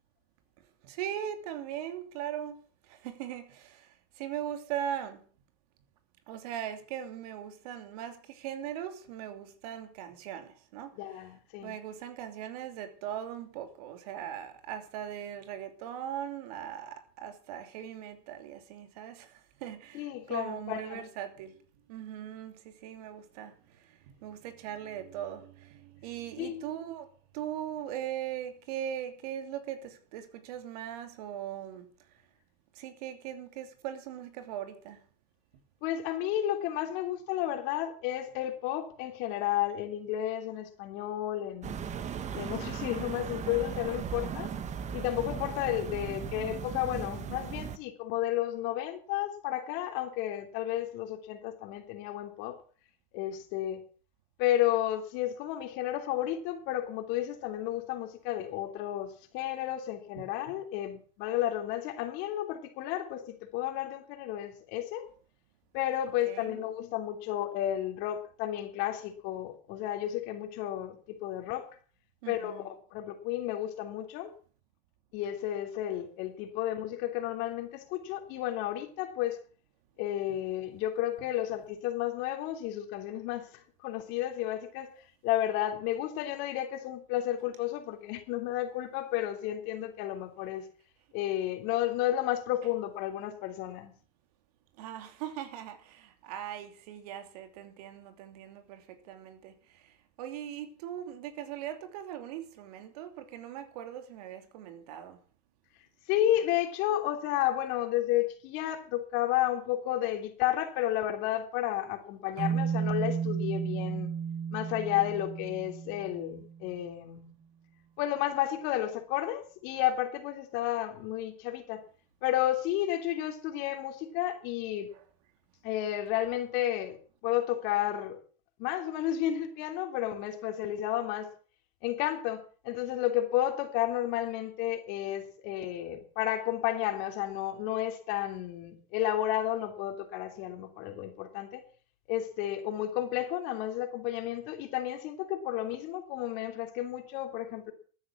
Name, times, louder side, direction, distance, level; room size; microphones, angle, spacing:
voice 1, 0.8-2.6 2.9-5.3 6.3-11.2 11.6-21.6 21.9-27.1 27.3-31.9 32.7-35.0 60.2-60.3 66.3-66.6 72.2-72.7 94.8-105.2 124.9-125.0, right 10 dB, 80° right, 2.8 m, -40 dB
voice 2, 11.0-11.7 19.9-21.0 26.4-26.6 35.8-41.8 42.3-44.5 44.9-52.6 53.1-53.8 54.4-65.1 65.7-71.7 72.3-72.6 72.9-74.3 75.1-79.4 80.0-84.9 85.2-90.7 91.1-93.9 106.1-114.1 114.5-117.3 118.0-121.8 122.2-124.9 125.6-127.0 127.2-128.2 128.6-131.3 131.8-141.6 142.1-147.7, left 13 dB, 70° left, 3.3 m, -32 dB
sound 1, 41.6-47.8, right 7 dB, 35° right, 1.6 m, -37 dB
sound 2, 112.4-116.7, right 7 dB, 55° right, 5.5 m, -33 dB
13.5 x 9.6 x 7.4 m
supercardioid pair, 105°, 19 cm